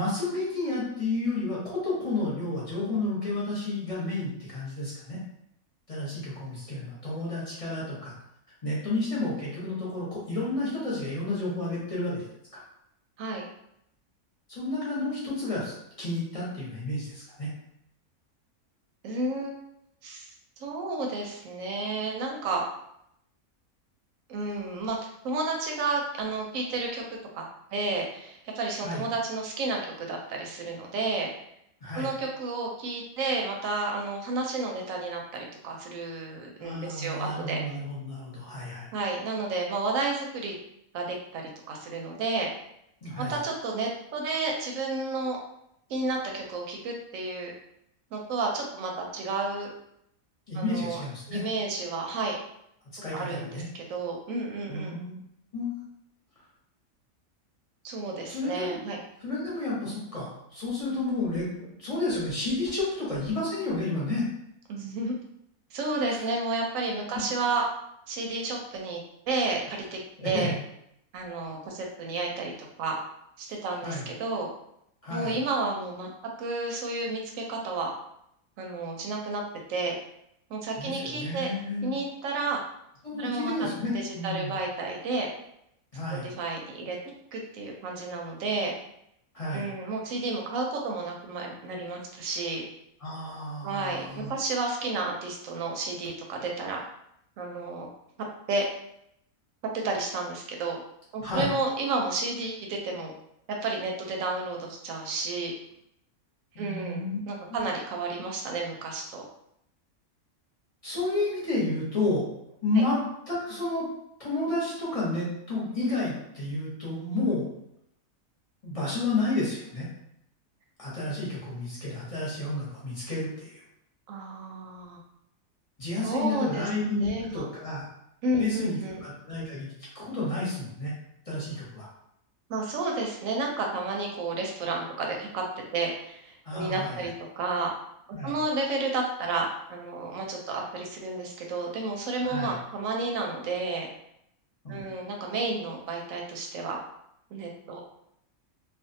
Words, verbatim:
マスメディアっていうよりは、個と個の要は情報の受け渡しがメインって感じですかね。新しい曲を見つけるのは友達からとか、ネットにしても結局のところいろんな人たちがいろんな情報を上げてるわけじゃないですか。はい。その中の一つが気に入ったっていうようなイメージですかね。うーん、そうですね。なんか、うん、まあ友達があの聴いてる曲とかで、やっぱりその友はい。達の好きな曲だったりするので、そのはい。曲を聴いて、またあの話のネタになったりとかするんですよ、ああ、なるほど、後で。なるほど、なるほど。はいはい。はい。なので、まあ、話題作りができたりとかするので、またちょっはい。とネットで自分の気になった曲を聴くっていうのとはちょっとまた違う、あイメージが違いの、イますね。メージは、はい、ちょっ使いとあるんです方がね。けど、うんうんううん。ん。そうですそれでね。はい。それでもやっぱそっか。そうするともうレそうですよね。シーディー ショップとか言いませんよね、今ね。そうですね。もうやっぱり昔は シーディー ショップに行って借りてきえて、え。あの、カセットに焼いたりとかしてたんですけはい。ど、もうはい。今はもう全くそういう見つけ方は、あの、しなくなってて、もう先にですよ聞いて気にね。入ったら、そそれもまたう綺麗ですよね。デジタルうん。媒体で はい。Spotify に入れていくっていう感じなので、はい。うん、もう シーディー も買うこともなくまなりましたし、はい。あ昔は好きなアーティストの シーディー とか出たら、あの、買って、買ってたりしたんですけど、もうあ、それはい。も今も シーディー 出ても、やっぱりネットでダウンロードしちゃうし、ううん、なんかかなり変わりましたね、昔と。そういう意味で言うと、はい。全くその友達とかネット以外っていうと、もう場所はないですよね。新しい曲を見つける、新しい音楽を見つけるっていう。ああ、自発的になんかそうですライブに行ね。くとまあ、か、うんうんフェスに行くとうん。かってない限り聞くことないですもんね、新しい曲は。まあそうですね。なんかたまにこうレストランとかでかかってて気にああ、なったりとはいはい。か、そはい。のレベルだったら、あの、まあちょっとあったりするんですけど、でもそれもはい。まあたまになので、うん。うん、なんかメインの媒体としてはネット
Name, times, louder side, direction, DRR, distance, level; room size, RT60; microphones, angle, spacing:
voice 1, 0.0-5.2 5.9-8.1 8.6-12.2 12.5-12.6 14.5-17.5 28.8-29.0 31.8-32.1 36.6-38.9 43.0-43.4 50.5-51.4 53.0-53.7 54.7-55.1 55.5-55.7 58.3-58.8 59.2-64.3 70.2-70.5 73.8-74.0 75.0-75.4 80.8-81.9 83.0-84.5 85.9-86.3 89.3-89.7 93.0-94.3 101.2-101.5 106.5-107.2 107.5-107.6 110.8-112.3 112.6-113.0 113.3-113.8 114.2-117.5 118.6-119.9 120.8-123.6 125.8-127.9 128.4-130.9 131.3-131.9 136.4-137.0 138.1-138.4 142.2-142.6 144.6-144.9, left 2 dB, 30° left, -7 dB, 0.8 m, -31 dB
voice 2, 19.0-19.6 20.0-20.3 20.6-22.6 24.3-25.0 25.2-27.0 27.3-27.4 27.7-31.3 31.9-37.6 38.9-40.5 40.9-41.4 41.7-42.5 43.2-45.4 45.9-47.5 48.1-49.7 50.5-52.3 53.1-55.0 57.8-59.0 64.7-65.1 65.7-67.6 68.1-69.0 69.3-70.0 70.2-70.5 71.1-73.0 73.4-74.5 75.1-76.1 76.4-77.9 78.6-79.4 79.7-80.0 80.5-81.5 81.8-82.6 83.2-83.5 83.9-85.3 86.2-87.0 87.3-88.7 89.5-92.6 93.6-96.8 97.4-97.9 98.5-98.6 99.7-100.8 101.1-103.1 103.5-105.5 106.6-109.3 124.1-125.0 126.0-127.4 128.2-129.0 132.5-135.4 135.7-137.7 138.2-143.9 144.7-146.8 147.3-147.8, right 3 dB, 70° right, 1 dB, 0.9 m, -31 dB
2.5 x 2.4 x 2.6 m, 0.76 s
omnidirectional pair, 1.5 m